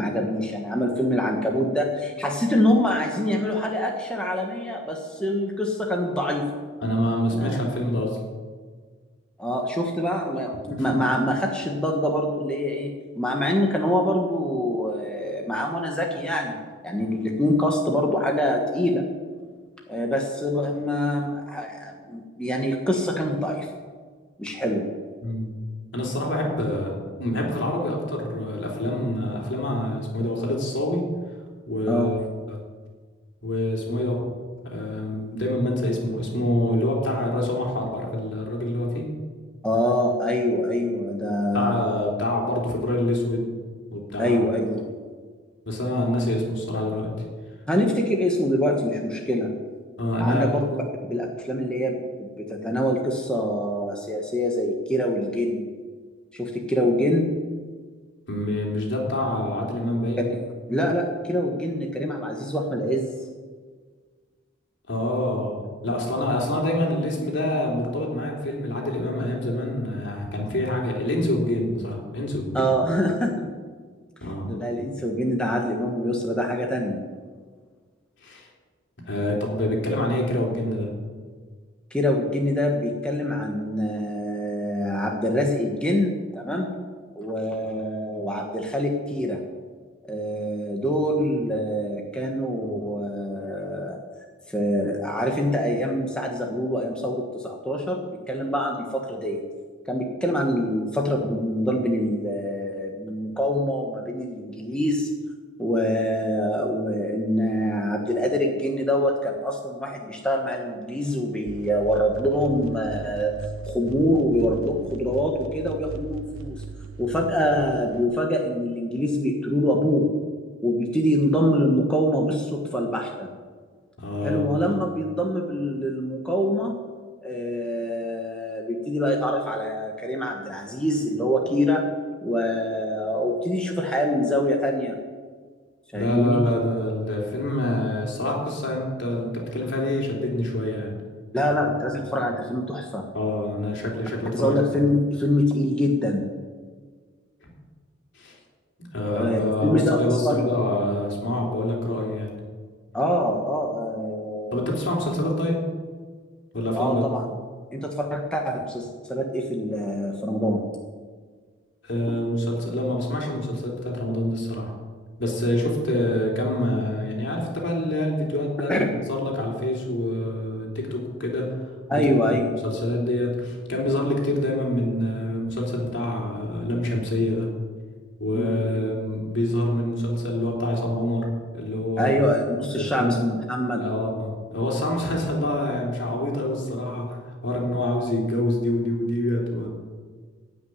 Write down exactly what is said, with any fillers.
ما عجبنيش، يعني عمل فيلم العنكبوت ده حسيت ان هم عايزين يعملوا حاجه اكشن عالميه بس القصه كانت ضعيفه. انا ما ما سمعتش عن الفيلم ده اصلا. اه شفت بقى، ما ما ما ما خدش الضجه برضو اللي هي ايه، مع مع انه كان هو برضو آه، معاه منى زكي يعني يعني الاتنين كاست برضو حاجه تقيله. آه، بس ما يعني القصه كانت ضعيفه مش حلوه. مم. انا الصراحه بحب بحب في العربي اكتر الافلام افلام اسمه ايه ده خالد الصاوي و اه واسمه ايه ده آم، دايما بنسى اسمه اسمه اللي هو بتاع الرئيس عمر حرب، عارف الراجل اللي هو فيه اه ايوه ايوه ده. بتاع بتاع برضه فبراير الاسود ايوه وبتاع. ايوه بس انا ناسي اسمه الصراحه دلوقتي. هنفتكر اسمه دلوقتي مش مشكله. اه عندك انا برضو بحب الافلام اللي هي بتتناول قصه سياسيه زي الكيرة والجن. شفت الكيرة والجن؟ م- مش ده بتاع عادل امام باين؟ كان- لا لا، كيرة والجن كريم عبد العزيز واحمد عز. اه لا، اصلا انا اصلا دايما الاسم ده مرتبط معايا بفيلم لعادل امام ايام زمان، آه، كان فيه حاجه الانس والجن، صح؟ الانس والجن. اه اه. لا، الانس والجن ده عادل امام ويسرا، ده حاجه تانية. آه، طب بيتكلم عن ايه كده والجن ده؟ كيرة والجن ده بيتكلم عن آه، عبد الرازق الجن، تمام، و- وعبد الخالق كيرة. آه، دول آه، كانوا آه، في، عارف انت ايام سعد زغلول وايام ثوره تسعتاشر، بيتكلم بقى عن الفتره ديت. كان بيتكلم عن الفتره النضال بين ال- بين المقاومه وما بين الانجليز، و... وان عبد القادر الجن دوت كان اصلا واحد بيشتغل مع الانجليز وبيورد لهم آه، خمور وبيورد لهم خضروات وكده وبياخد منهم فلوس. وفجاه بيفاجئ ان الانجليز بيقتلوا له ابوه، وبيبتدي ينضم للمقاومة بالصدفة البحتة. حلو، اه. ولما بينضم بال- للمقاومة آه، بيبتدي بقى يتعرف على كريم عبد العزيز اللي هو كيرا، و- وبيبتدي يشوف الحياة من زاوية تانية. لا لا فاهمني؟ لا، ده ده فيلم، آه، الصراحه القصه انت انت بتتكلم فيها دي شدتني شويه يعني. لا لا، انت لازم تتفرج على ده، فيلم تحفة. اه انا شكلي شكلي عايز اقول اتفرج لك عليه. فيلم فيلم تقيل جدا. آه، آه، الفيلم ده ببص عليه بص كده، اصلا آه، اسمعه بقول لك رايي يعني. اه اه طب انت اه, بتسمع مسلسلات طيب ولا افلام آه بس؟ طبعا. انت اتفرجت على مسلسلات ايه في ال- في رمضان؟ آه، مسلسل لا، ما بسمعش المسلسلات بتاعت رمضان دي الصراحة. بس آه، شفت آه، كم آه، يعني عارف انت بقى اللي هي الفيديوهات بقى اللي بتظهر لك على الفيس والتيك توك وكده، بتبقى ايوه ايوه. المسلسلات ديت. كان بيظهر لي كتير دايما من آه، مسلسل بتاع آه، لام شمسية ده، مم. وبيظهر من مسلسل اللي هو بتاع عصام عمر اللي هو ايوه، نص الشعب اسمه اسمه محمد. اه. هو الصراحة المسلسل ده يعني مش عبيط أوي الصراحة، حوار إن هو عاوز يتجوز دي ودي ودي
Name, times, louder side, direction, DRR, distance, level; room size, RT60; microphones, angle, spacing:
voice 1, 0.0-6.5 7.3-7.6 9.4-19.0 19.9-23.7 24.4-24.9 31.9-32.1 39.6-42.0 44.2-44.9 47.7-49.5 50.2-55.7 56.3-57.3 60.3-60.4 60.7-63.1 72.5-73.5 74.5-77.0 81.9-86.7 87.2-89.4 90.1-94.0 94.5-99.5 99.9-105.1 105.6-113.3 113.7-116.6 117.0-120.1 120.6-123.3 124.2-126.7 127.2-131.9 132.2-135.0 135.9-136.5 141.3-143.0 144.3-146.2 149.1-150.4 152.9-154.6 156.7-157.2 157.7-160.6 168.7-168.9 171.9-172.5 178.3-178.6 182.0-183.9, equal, 5° left, 0 dB, 1.4 m, -25 dB
voice 2, 6.8-8.2 10.7-11.0 25.2-25.5 25.9-26.9 27.2-31.0 31.6-32.2 32.5-32.6 33.4-34.3 34.6-39.1 41.5-43.5 43.9-44.4 45.6-47.1 50.0-50.6 58.3-60.3 64.9-72.6 74.2-74.5 78.2-78.5 79.1-80.9 87.6-87.8 124.0-124.5 135.9-140.9 141.9-142.2 143.1-144.6 148.2-148.4 148.9-152.4 154.5-155.6 156.5-157.1 161.8-164.7 165.2-171.6 171.9-172.0 172.5-177.5 178.2-181.3 181.5-182.2 182.6-183.2 183.8-189.7, left 1 dB, 60° left, -1 dB, 3.3 m, -26 dB
sound 1, 111.5-118.0, right 3 dB, 75° right, 0.7 m, -38 dB
15.5 x 6.1 x 9.6 m, 1.5 s
head